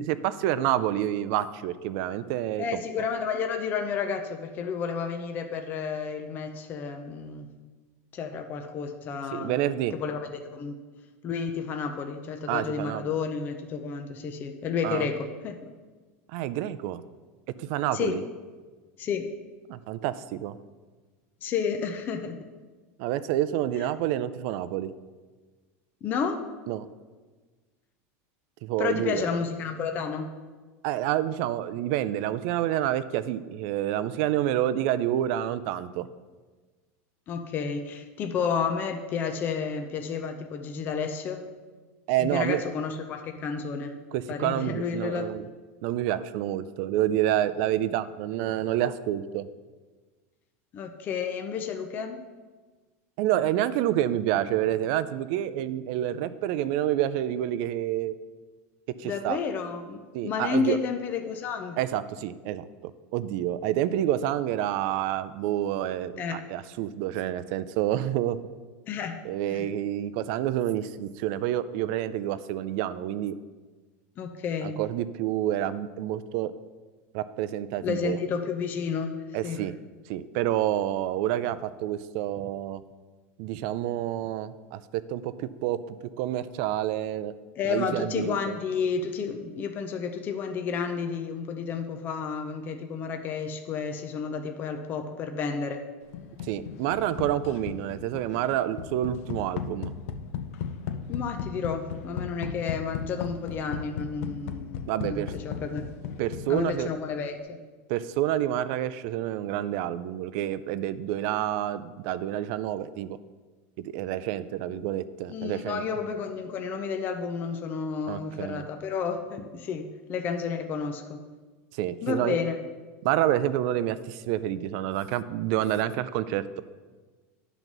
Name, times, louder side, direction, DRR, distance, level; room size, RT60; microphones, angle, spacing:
voice 1, 0.0-2.8 9.3-9.9 12.5-13.0 14.8-15.1 16.3-17.0 17.6-18.3 19.7-20.6 23.0-24.9 26.7-26.8 28.6-29.3 30.8-36.1 42.1-42.6 44.1-45.5 45.8-49.5 53.2-58.2 59.0-59.4 60.1-60.8 61.8-68.4 69.2-73.3 74.6-76.5 77.1-78.2 79.3-79.7 80.1-82.8 83.4-87.3 87.6-88.6 96.4-99.9 104.9-105.3 106.2-106.9 107.9-113.2 113.8-116.0 118.1-118.7 121.7-122.4 123.0-126.4, right 12 dB, 50° right, 14 dB, 0.4 m, -28 dB
voice 2, 2.6-7.4 8.1-9.6 9.9-10.8 11.2-15.6 17.9-18.2 19.0-19.3 21.4-22.4 26.0-26.4 28.8-30.3 37.3-41.4 42.2-43.9 44.3-45.3 50.7-52.2 59.0-61.8 66.2-66.4 68.9-69.2 69.5-69.7 74.2-74.8 77.8-79.6 87.6-95.8 101.1-105.9 106.5-107.6 114.7-114.8 115.3-121.2 122.0-122.6, left 6 dB, 25° left, 5 dB, 0.5 m, -31 dB
sound 1, 96.1-107.0, left 7 dB, 70° left, 0.6 m, -36 dB
11.0 x 4.0 x 6.0 m, 1.4 s
supercardioid pair, 170°, 8 cm